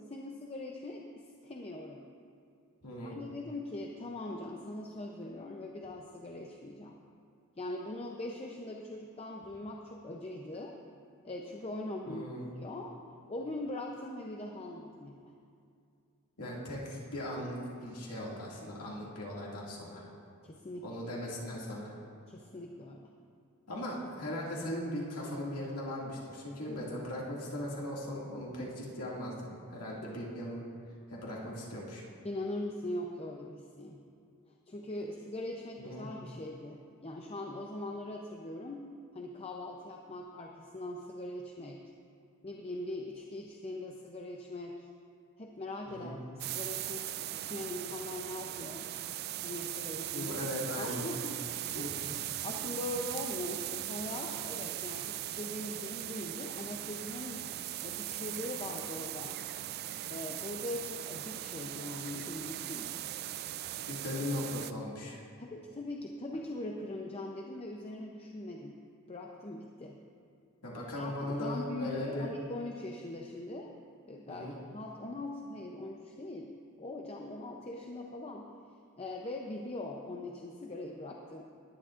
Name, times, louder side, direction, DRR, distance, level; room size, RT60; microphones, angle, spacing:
voice 1, 0.0-2.0 3.0-7.0 7.6-10.7 11.2-12.3 12.6-12.9 13.3-15.3 20.4-20.9 22.3-23.1 30.0-30.1 32.2-34.0 34.5-41.8 42.4-44.9 45.4-46.2 46.4-48.9 49.4-50.3 50.7-51.4 51.7-52.0 52.4-57.4 57.8-59.4 60.1-63.0 65.4-68.8 69.1-70.0 71.0-73.7 74.1-76.5 76.8-78.5 79.0-81.4, left 1 dB, 25° left, 1 dB, 0.6 m, -41 dB
voice 2, 2.8-3.2 12.1-12.5 16.4-20.0 20.8-21.9 23.7-30.6 31.1-32.1 35.8-36.1 45.9-46.2 50.1-51.1 51.7-51.9 63.9-65.2 70.6-72.3 74.3-74.5, left 1 dB, 85° left, -4 dB, 2.2 m, -38 dB
sound 1, 46.4-64.7, right 13 dB, 45° right, 0.3 m, -39 dB
19.0 x 10.5 x 2.5 m, 2.4 s
head